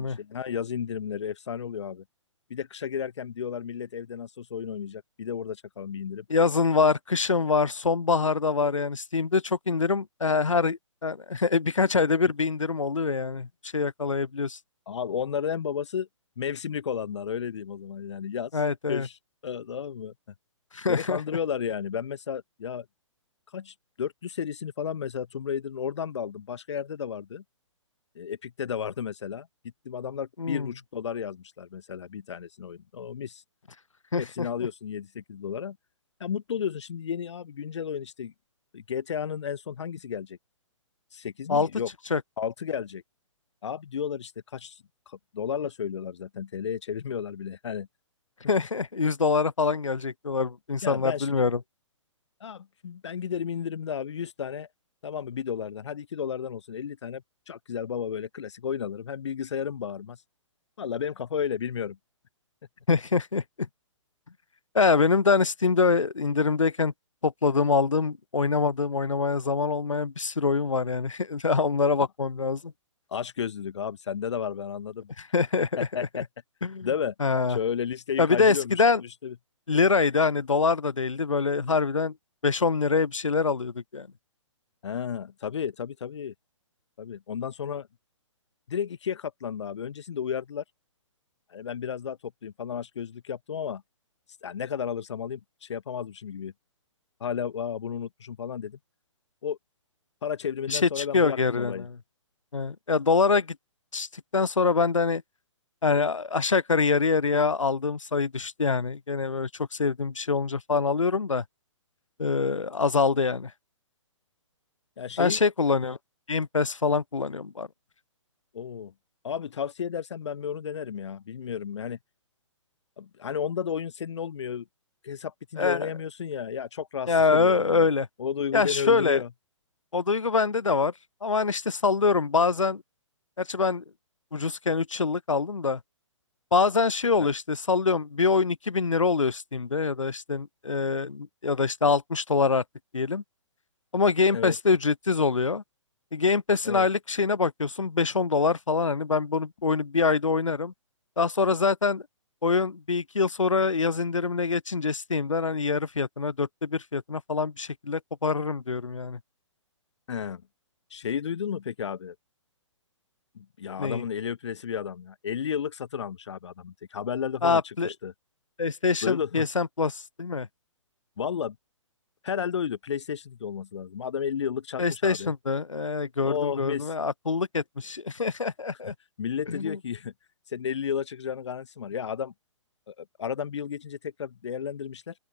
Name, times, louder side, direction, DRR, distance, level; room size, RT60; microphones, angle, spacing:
voice 1, 0.0-2.0 2.5-6.2 14.9-16.1 16.4-18.5 18.9-19.1 19.4-20.1 20.9-22.8 23.5-27.4 28.1-29.5 29.8-33.4 34.2-35.8 36.2-38.3 38.7-40.4 41.1-41.9 42.4-43.0 43.6-44.8 45.1-47.9 50.8-51.3 52.4-54.7 55.0-60.2 60.8-62.0 72.0-72.1 73.1-75.1 75.8-76.2 76.8-77.1 77.5-78.8 79.2-79.3 84.8-86.3 87.0-87.9 88.7-90.6 91.5-93.8 94.4-96.5 97.2-98.8 99.4-99.6 100.2-101.9 115.0-115.4 118.5-118.9 119.2-122.0 123.0-124.6 125.0-127.9 128.2-129.3 144.3-144.5 146.6-146.9 160.1-160.4 160.9-162.1 163.3-168.1 169.0-169.5 171.2-171.5 172.2-175.3 176.2-176.9 178.8-178.9 179.2-180.1 180.5-182.3 182.9-185.1, left 8 dB, 65° left, 1.7 m, -33 dB
voice 2, 6.3-14.6 18.5-19.1 20.7-21.2 30.4-30.7 34.1-34.5 41.5-41.7 42.1-42.2 48.5-51.6 62.9-63.4 64.7-66.9 67.2-72.7 75.2-75.8 76.6-76.9 77.2-77.6 78.2-79.0 79.7-82.1 82.4-84.1 100.7-101.9 102.5-103.6 103.9-104.1 104.3-105.2 105.8-111.4 112.2-113.5 115.2-116.0 116.3-117.7 125.6-125.9 127.1-128.1 128.5-129.2 129.9-130.9 131.2-132.8 133.4-133.8 134.3-135.8 136.5-142.6 142.9-143.2 143.9-145.6 146.1-150.7 151.2-152.0 152.4-159.2 163.8-164.0 167.4-167.9 168.6-170.5 174.8-178.9 179.5-179.8, left 4 dB, 90° left, 1.4 m, -25 dB
open air
hypercardioid pair, 135°, 16 cm